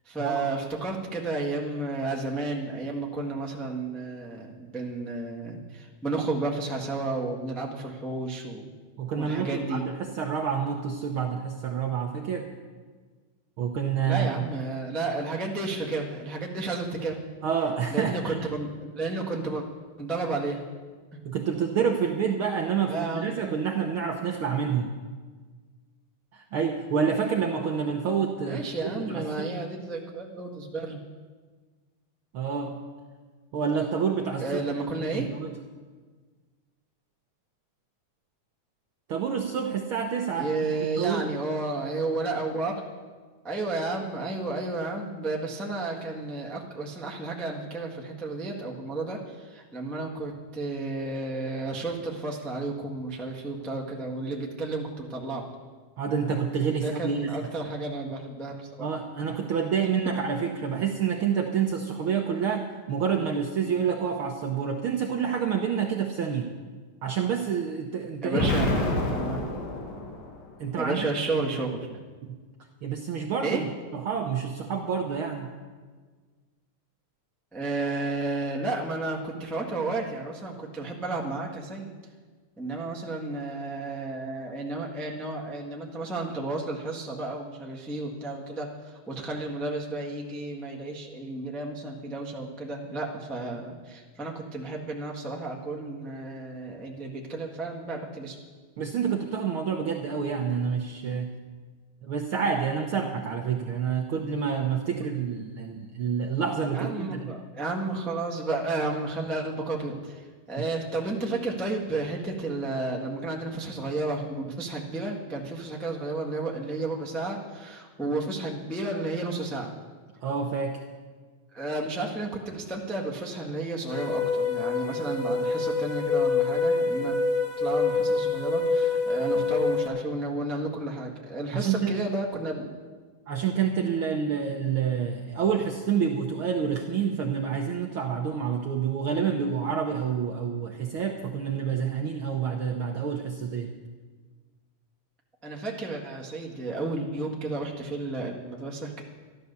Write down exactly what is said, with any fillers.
فافتكرت كده أيام آه، زمان، أيام ما كنا مثلا آه، بن آه، بنخرج بقى فسحة سوا وبنلعبوا في الحوش و... وكنا ننط والحاجات بعد دي. الحصة الرابعة، ننط السور بعد الحصة الرابعة، فاكر؟ لا وكنا. يا عم، آه، لا الحاجات دي مش فاكرها، الحاجات دي مش عايز افتكرها. اه. لأن كنت بن... لأن كنت بنضرب عليها. كنت بتتضرب في البيت بقى، انما في لا يا عم. المدرسة كنا احنا بنعرف نخلع منهم. اي، ولا فاكر لما كنا بنفوت ماشي يا عم، الطابور على ما الصبح؟ هي دي ذكريات برضه زبالة. اه. ولا الطابور بتاع آه، الصبح لما لما كنا كنا إيه؟ بنفوته. طابور الصبح الساعة تسعة، ي- يعني الطابور. اه هو لا هو أك- ايوه يا عم، ايوه ايوه يا عم، ب- بس انا كان أك... بس انا احلى حاجه انا فاكرها في الحته ديت او في الموضوع ده، لما انا كنت آه، شرطة الفصل عليكم ومش عارف ايه وبتاع كده، واللي بيتكلم كنت بطلعه. اه، ده انت كنت ده غلس قوي يا كان اخي. اكتر حاجه انا بحبها بصراحه. اه، انا كنت بتضايق منك على فكرة، بحس انك انت بتنسى الصحوبية كلها مجرد ما الاستاذ يقول لك اقف على السبورة، بتنسى كل حاجة ما بيننا كده في ثانية. عشان بس انت انت يا ايه؟ باشا، انت ما يا باشا عندك. الشغل شغل. يا بس مش برضه، مش ايه؟ الصحاب مش الصحاب برضه يعني. آه لا، ما انا كنت فوات اوقات يعني، مثلا كنت بحب العب معاك يا سيد. انما مثلا آه، انما انما انما انت مثلا تبوظ لي الحصه بقى ومش عارف ايه وبتاع وكده، وتخلي المدرس بقى يجي ما يلاقيش، يلاقي مثلا في دوشه وكده، لا ف فانا كنت بحب ان انا بصراحه اكون آه، اللي بيتكلم فعلا بقى بكتب اسمه. بس انت كنت بتاخد الموضوع بجد قوي يعني، انا مش. بس عادي، انا مسامحك على فكرة، انا كل ما ما افتكر ال- ال- اللحظة اللي يا كنت انت. عم يا عم خلاص بقى يا عم، خلي قلبك ابيض. آه، طب انت فاكر طيب حته ال- لما كان عندنا فسحه صغيره وفسحه كبيره؟ كان في فسحه كده صغيره اللي هو اللي هي ربع ساعه، وفسحه كبيره اللي هي نص ساعه. اه، فاكر. آه، مش عارف ليه كنت بستمتع بالفسحة اللي هي صغيرة أكتر، يعني مثلا بعد الحصة التانية كده ولا حاجة نطلع الحصة الصغيرة، آه، نفطر ومش عارف ايه ون- ونعمل كل حاجة. عشان الحصة الكبيرة بقى كنا ب... عشان كانت ال ال ال اول حصتين بيبقوا تقال ورخمين، فبنبقى عايزين نطلع بعدهم على طول، بيبقوا غالبا بيبقوا عربي او او حساب، فكنا بنبقى زهقانين او بعد بعد اول حصتين. أنا فاكر يا سيد أول يوم كده رحت في المدرسة،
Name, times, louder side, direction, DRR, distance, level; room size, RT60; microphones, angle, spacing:
voice 1, 0.0-8.7 9.2-9.8 14.0-17.2 17.9-19.6 20.0-20.6 22.9-23.4 28.4-31.0 34.4-35.3 40.3-42.8 43.4-55.4 56.7-58.9 68.2-69.4 70.8-72.0 73.4-73.6 77.5-81.9 82.6-98.4 106.7-119.7 121.5-127.2 127.6-132.8 145.4-149.0, right 2 dB, ahead, -2 dB, 0.4 m, -32 dB
voice 2, 9.0-12.5 13.6-14.5 17.4-18.4 21.2-24.9 26.3-29.5 32.3-32.8 33.5-34.6 34.9-35.5 39.1-40.5 41.0-41.3 56.0-57.3 58.8-66.5 67.0-68.4 70.6-71.1 71.3-71.5 72.8-75.5 98.8-101.3 102.0-107.3 110.6-110.7 120.2-120.8 131.5-131.9 133.3-143.7, right 7 dB, 80° right, 2 dB, 1.1 m, -28 dB
Explosion, 68.3-70.5, left 2 dB, 60° left, 2.6 m, -28 dB
sound 1, 123.9-129.9, left 4 dB, 85° left, 0.5 m, -26 dB
13.0 x 11.5 x 6.8 m, 1.4 s
omnidirectional pair, 3.6 m